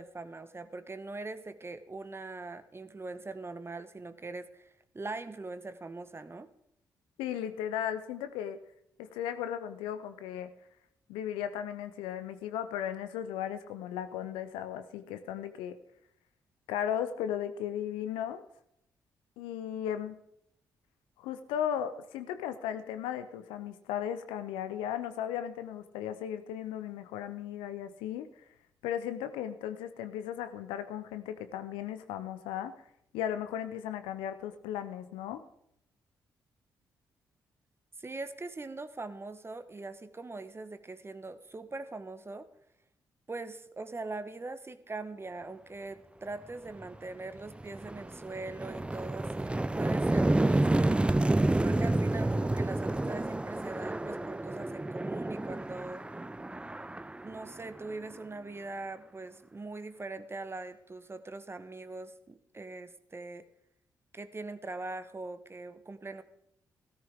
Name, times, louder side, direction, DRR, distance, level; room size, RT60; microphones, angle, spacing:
voice 1, 0.0-6.5 38.0-42.5 43.3-51.0 51.6-56.0 57.2-63.5 64.1-66.2, right 3 dB, 30° right, 11 dB, 1.0 m, -42 dB
voice 2, 7.2-8.6 9.0-10.5 11.1-15.8 16.7-18.4 19.4-20.2 21.2-28.3 28.8-32.7 33.1-35.4, left 10 dB, 80° left, 11 dB, 0.7 m, -36 dB
sound 1, 46.8-47.0 47.4-58.2, right 2 dB, 10° right, 0.4 m, -30 dB
13.5 x 13.5 x 3.6 m, 0.75 s
hypercardioid pair, 40°, 9 cm